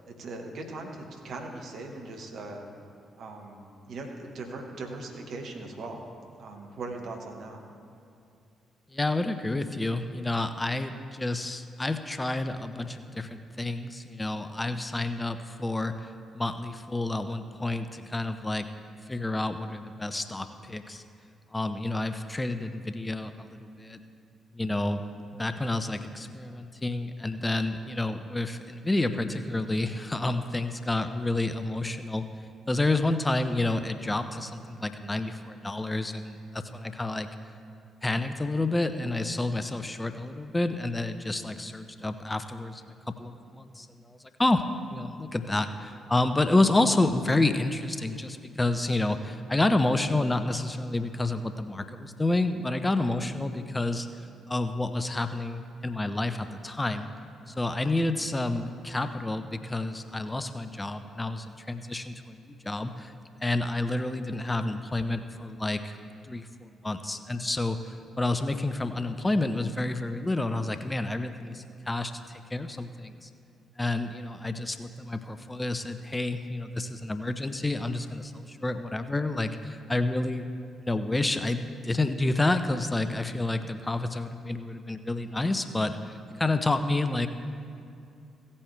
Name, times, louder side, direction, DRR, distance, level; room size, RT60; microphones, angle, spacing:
voice 1, 0.1-2.6 3.2-6.0 6.4-7.6, right 2 dB, 60° right, 2 dB, 1.5 m, -39 dB
voice 2, 8.9-18.7 19.1-21.0 21.5-24.0 24.5-25.0 25.4-32.3 32.7-37.3 38.0-44.6 44.9-57.1 57.5-63.1 63.4-66.0 66.3-73.3 73.8-80.4 80.8-87.3, left 2 dB, 20° left, 9 dB, 0.6 m, -29 dB
16.5 x 8.5 x 3.3 m, 2.5 s
figure-of-eight pair, 40°, 0 cm